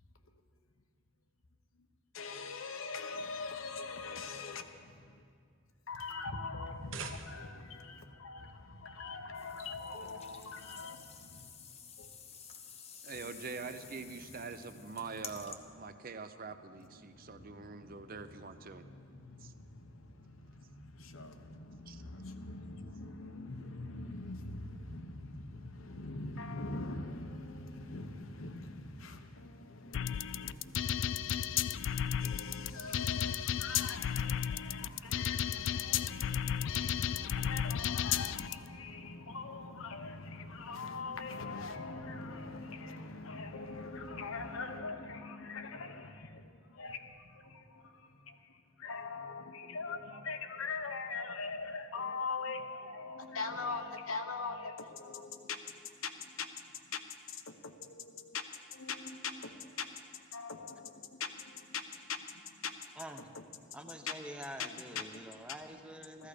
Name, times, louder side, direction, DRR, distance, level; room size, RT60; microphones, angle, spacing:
voice 1, 2.1-5.2 5.9-12.1 13.1-13.2 13.5-15.6 16.7-58.4 58.7-59.9 60.1-62.7 63.2-64.1 64.6-65.3 66.2-66.3, left 4 dB, 85° left, 6 dB, 1.0 m, -43 dB
sound 1, 6.6-7.8, right 7 dB, 80° right, 0.8 m, -46 dB
sound 2, 9.3-15.6, left 7 dB, 30° left, 0.8 m, -51 dB
voice 2, 13.0-18.9 19.4-19.5 21.9-22.0, right 4 dB, 45° right, 10 dB, 0.6 m, -44 dB
sound 3, 29.9-38.5, left 9 dB, 65° left, 0.3 m, -33 dB
voice 3, 63.0-63.3 63.7-66.3, equal, 5° right, 6 dB, 0.7 m, -46 dB
14.5 x 14.0 x 5.0 m, 2.2 s
head